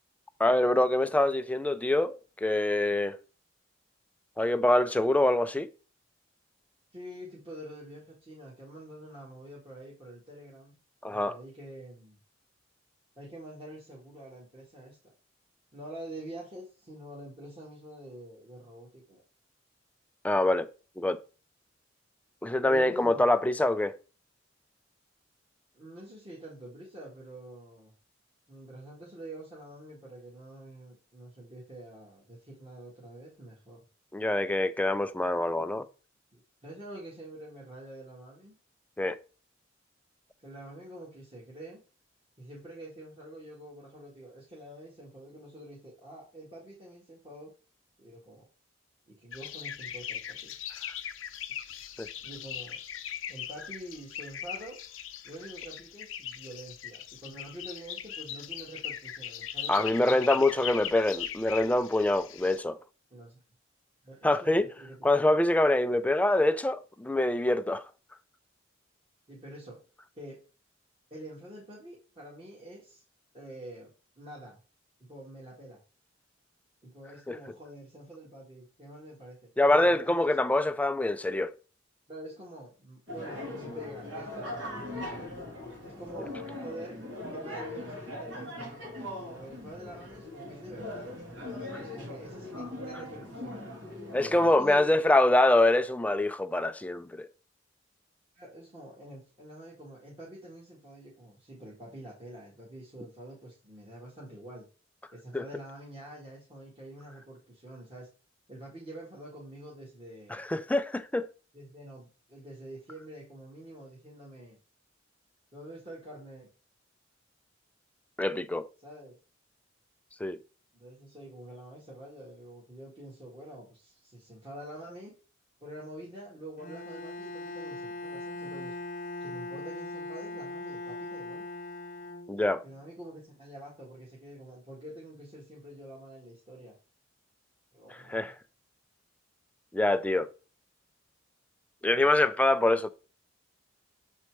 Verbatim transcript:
A ver, bro, ¿qué me estabas diciendo, tío? Que hay que pagar el seguro o algo así. Sí, tipo de lo del viaje a China, que han mandado una movida por ahí, por el Telegram, de que Ajá. hay que, hay que mandar el seguro a la empresa esta. No la de viajes, sino a la empresa misma de, de robótica. Ah, vale. God. ¿Ese también hay como toda la prisa o qué? No sé si hay tanto prisa, pero mientras antes se lo digamos a la mami para que no nos empiece a decir nada otra vez, mejor. Ya de que quedamos mal o algo, ¿no? ¿Sabes algo que siempre me raya de la mami? ¿Qué? Que la mami como que se cree, y siempre que decimos algo, yo como por ejemplo digo, es que la mami se enfadó con nosotros y dice, ah, el papi también se enfadó. Y yo como, ¿y qué cojones importa el papi? Y yo como, el papi se enfadó, lo único que aplica es violencia. Y cuando no aplica violencia, pues no tiene repercusiones. ¿Sabes A mí me renta que...? mucho que me peguen. Me renta un puñado, de hecho. No sé. A mí, cuando mi papi se cabrea y me pega, de hecho, me divierto. Y pero eso, que el enfado del papi para mí es eh, nada. Tipo, me la pela. Tipo, es como, joder, se enfada el papi. Qué mal me parece. Y aparte, como que tampoco se enfada muy en serio. Pero es como, bueno, pues se pega, ya está. Es como, joder, no me voy a insultar. Pero el padre de la mano es como que es de verdad. Entonces, eso, eso sí que tiene repercusiones. Es como, me has defraudado, eres un mal hijo para siempre. Es como, en, el, en la madre como, el papi también se enfadó. Yo como, sí, pero el papi la pela. El papi su enfado, pues me da bastante igual. Que se enfade la mami ya, ya es como que hay una repercusión, ¿sabes? El papi lleva enfadado conmigo desde, desde, no, desde diciembre, como mínimo, diciéndome, ¿dónde está el carnet? Épico. ¿Sabes? Sí. Entonces eso, y como que la mami se raya. Y como que yo pienso, bueno, pues si se enfada la mami por la movida, luego hablando de papi, el papi también se enfada, ¿sabes? Entonces, quien importa quién se enfade es la mami, el papi da igual. Ya. Y la mami como que se calla bazo porque se cree como, ¿por qué tengo que ser siempre yo la mala en la historia? Pero, joder. Ya, tío. Y encima se enfada por eso.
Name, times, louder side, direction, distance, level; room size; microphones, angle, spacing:
voice 1, 0.4-3.2 4.4-5.7 11.0-11.4 20.2-20.7 21.0-21.2 22.4-23.9 34.1-35.9 39.0-39.2 52.0-52.1 59.7-62.8 64.2-64.7 65.0-67.8 77.3-77.4 79.6-81.5 94.1-97.3 105.3-105.4 110.3-111.3 118.2-118.7 120.2-120.4 132.3-132.6 137.9-138.3 139.7-140.3 141.8-142.9, left 1 dB, 10° left, 0.3 m, -25 dB
voice 2, 6.9-10.8 11.0-12.2 13.2-15.0 15.7-19.2 22.6-23.2 25.7-27.9 28.5-33.8 36.3-38.5 40.4-41.8 42.4-47.5 48.0-48.4 49.1-50.5 51.5-51.6 52.2-52.8 53.3-54.8 55.2-60.4 63.1-63.4 64.0-65.1 69.3-69.8 70.2-70.4 71.1-73.0 73.3-74.6 75.0-75.8 76.8-80.4 82.1-85.3 85.8-87.0 87.3-91.1 91.7-93.6 94.1-95.3 98.3-104.7 105.1-108.1 108.5-110.4 111.5-114.6 115.5-116.5 118.8-119.2 120.7-125.1 125.6-128.8 129.2-131.4 132.6-136.7 137.7-138.3, right 1 dB, 30° right, 1.7 m, -46 dB
sound 1, 49.3-62.6, left 9 dB, 90° left, 0.7 m, -40 dB
sound 2, 83.1-94.5, left 1 dB, 70° right, 2.9 m, -40 dB
Bowed string instrument, 126.6-132.7, left 2 dB, 40° left, 0.7 m, -40 dB
7.2 x 4.2 x 4.6 m
head